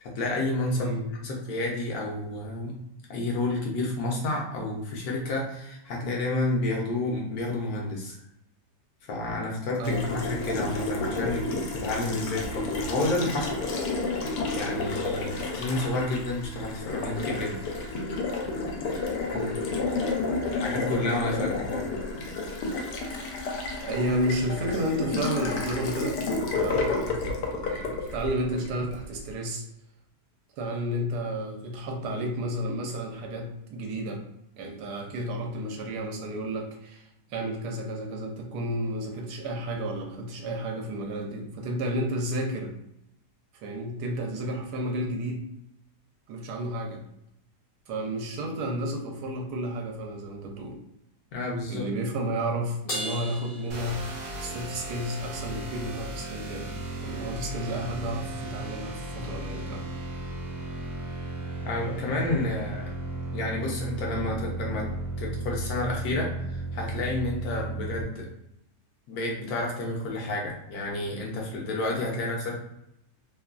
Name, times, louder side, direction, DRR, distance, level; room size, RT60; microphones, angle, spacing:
voice 1, 0.0-0.9 1.2-2.8 3.1-8.2 9.1-11.4 11.7-13.5 14.5-17.6 20.5-21.9 51.3-51.9 61.6-62.9 63.3-64.9 65.2-68.3 69.1-72.6, left 2 dB, 70° left, -1 dB, 1.1 m, -30 dB
Water tap faucet, 9.8-29.0, left 3 dB, 90° left, 1.2 m, -31 dB
voice 2, 9.8-10.2 19.3-19.6 23.8-26.2 26.5-29.6 30.6-34.2 34.6-42.7 43.6-45.5 46.3-47.0 47.9-50.8 51.7-54.0 54.4-56.7 57.0-59.9, right 1 dB, 80° right, 1 dB, 1.2 m, -32 dB
Crash cymbal, 52.9-54.6, equal, 55° left, 0.6 m, -36 dB
sound 1, 53.7-68.0, right 2 dB, 60° right, 0.9 m, -35 dB
3.0 x 2.2 x 2.4 m, 0.81 s
omnidirectional pair, 1.7 m